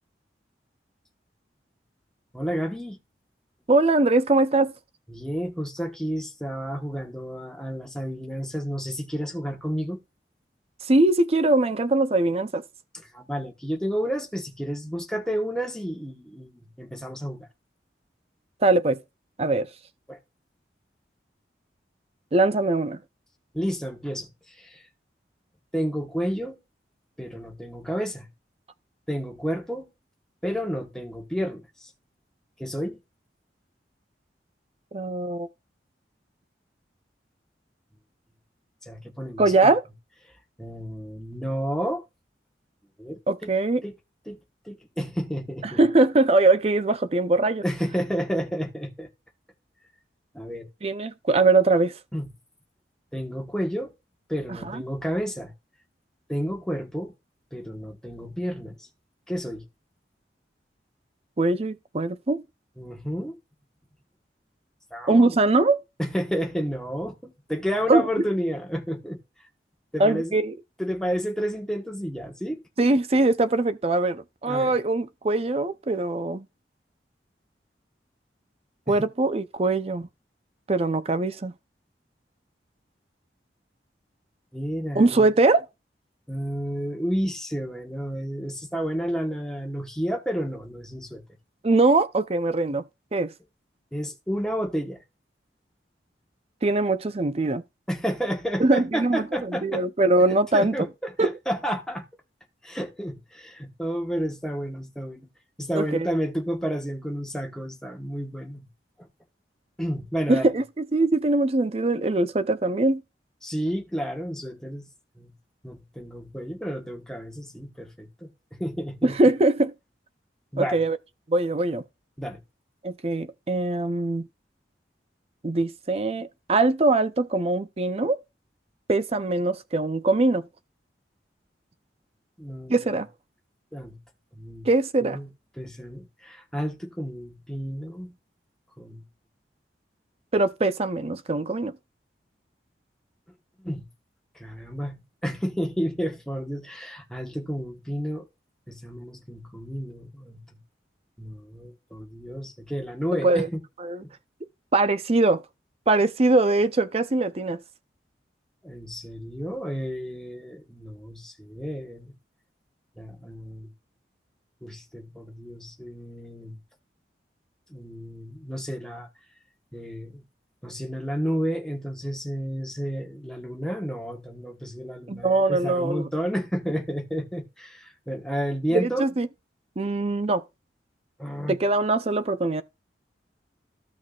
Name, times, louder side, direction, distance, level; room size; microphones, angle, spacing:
voice 1, 2.3-3.0 5.1-10.0 13.1-16.5 16.8-17.5 20.1-20.2 23.5-24.8 25.7-26.6 27.2-28.3 29.1-29.9 30.4-31.9 32.6-33.0 38.8-39.7 40.6-42.0 43.0-43.5 43.8-43.9 44.3-44.4 44.6-45.8 47.6-49.1 50.3-50.7 52.1-52.3 53.1-53.9 54.3-55.5 56.3-57.1 57.5-58.9 59.3-59.6 62.8-63.4 64.9-65.4 66.0-69.2 69.9-70.3 70.8-72.6 74.5-74.7 78.9-79.0 84.5-85.3 86.3-91.2 93.9-95.0 97.9-99.8 100.3-102.0 102.6-105.3 105.6-108.7 109.0-109.1 109.8-110.5 113.4-114.9 115.2-115.3 115.6-119.2 120.5-120.8 122.2-122.4 132.4-132.8 133.7-134.0 134.3-134.7 135.0-135.3 135.6-138.1 138.8-139.0 143.6-143.9 144.4-148.3 148.7-150.4 151.2-153.6 154.0-154.1 158.6-162.1 163.0-163.7 164.6-166.6 167.7-169.1 169.7-170.2 170.6-179.0 181.2-181.6, equal, 5° left, 1.2 m, -31 dB
voice 2, 3.7-4.7 10.8-12.6 18.6-19.0 19.4-19.7 22.3-23.0 34.9-35.5 39.4-39.8 43.3-43.8 45.6-47.6 50.8-52.0 54.7-54.8 61.4-62.4 65.1-65.8 67.9-68.1 70.0-70.5 72.8-76.4 78.9-80.1 80.7-81.5 85.0-85.6 91.6-92.8 93.1-93.3 96.6-97.6 98.6-100.8 101.2-101.3 105.7-106.1 110.3-113.0 119.0-119.7 120.6-121.0 121.3-121.8 122.8-124.3 125.4-128.2 128.9-130.5 132.7-133.1 134.7-135.2 140.3-141.8 153.1-153.5 153.8-154.0 154.7-155.4 155.9-157.6 175.1-176.1 178.7-179.3 179.8-180.4 181.5-182.6, right 2 dB, 35° right, 0.6 m, -22 dB
14.5 x 6.1 x 2.4 m
head